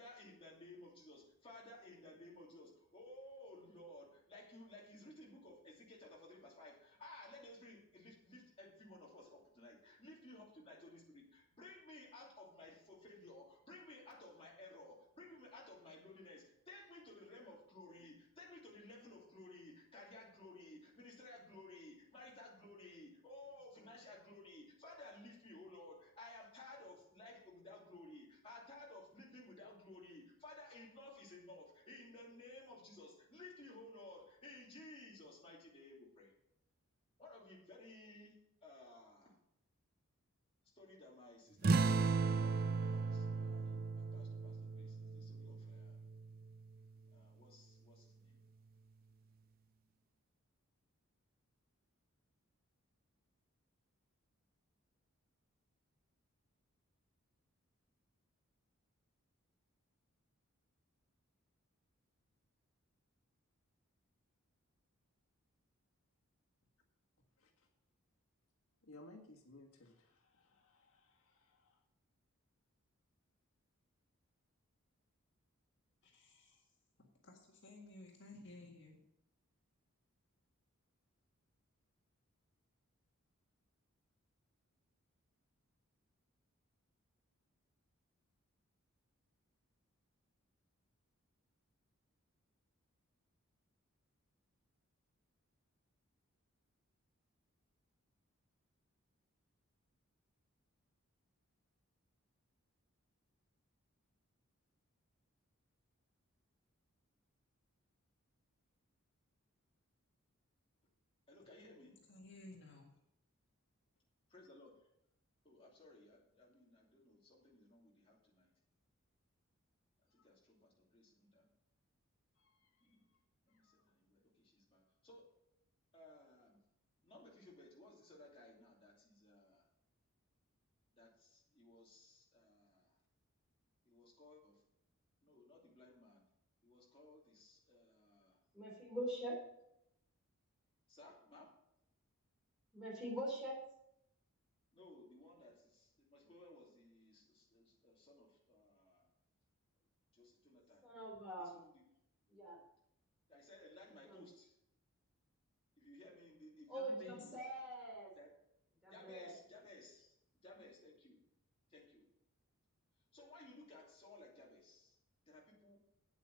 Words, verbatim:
in the name of Jesus. Father, in the name of Jesus. Oh Lord, like you, like it's written in the book of Ezekiel chapter forty-three verse five. Ah, let the Holy Spirit lift, lift every one of us up tonight. Lift me up tonight, Holy Spirit. Bring me out of my failure. Bring me out of my error. Bring me out of my loneliness. Take me to the realm of glory. Take me to the level of glory. Career glory, ministerial glory, marital glory, oh, financial glory. Father, lift me, oh Lord. I am tired of life without glory. I'm tired of living without glory. Father, enough is enough. In the name of Jesus, lift me, oh Lord. In Jesus' mighty name we pray. One of the very uh, story that my sister, my, my pastor, Pastor Grace, is the story of uh, uh, what's what's his name? Your mic is muted. Pastor Femi, we can't hear you. Hello, can you hear me? I can hear you now. Praise the Lord. Oh, I'm sorry. I, I mean, I don't know. Something is wrong with the app tonight. I think I struck Pastor Grace in that. Hmm. Let me set that anyway. Okay, she's back. So, uh, not Mephibosheth. What's this other guy now that is, uh, that he was, uh, he was called, no, not the blind man. He was called this, uh, Mephibosheth. Sir, ma'am? Mephibosheth? No, the one that is, Mephibosheth was the uh, son of uh, Joseph, Jonathan. Son of, uh, yeah. I said, I like my post. If you hear me, if oh, Jabez. Jabez, Jabez, Jabez, thank you, thank you. So when you look at someone like Jabez, there are people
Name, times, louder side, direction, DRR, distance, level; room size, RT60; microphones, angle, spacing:
voice 1, 0.0-36.3 37.2-39.4 40.8-42.0 42.3-46.0 47.1-48.4 111.3-112.0 114.3-114.8 115.4-118.5 120.1-121.5 122.8-123.0 123.5-125.3 125.9-126.6 127.0-129.6 130.9-132.9 133.8-134.6 135.2-136.2 136.6-138.4 140.9-141.6 144.7-149.1 150.1-150.9 151.4-151.9 153.3-154.5 155.8-156.9 157.1-157.4 158.2-158.4 158.9-160.2 160.4-161.2 161.7-162.1 163.1-165.0 165.3-165.8, left 2 dB, 25° left, -3 dB, 2.7 m, -58 dB
sound 1, 41.6-46.7, right 4 dB, 40° right, 0.4 m, -36 dB
voice 2, 68.8-71.8 122.4-122.7 123.6-123.8, left 2 dB, 75° left, 0 dB, 1.6 m, -60 dB
voice 3, 76.0-76.7 77.2-79.0 112.1-112.9 156.7-157.3, left 2 dB, 55° left, 0 dB, 1.8 m, -56 dB
voice 4, 138.5-139.4 142.7-143.6 150.8-151.6 152.3-152.6 154.1-154.2 156.7-158.1 158.8-159.3, right 1 dB, 5° right, -4 dB, 3.7 m, -44 dB
9.0 x 8.2 x 6.3 m, 0.77 s
head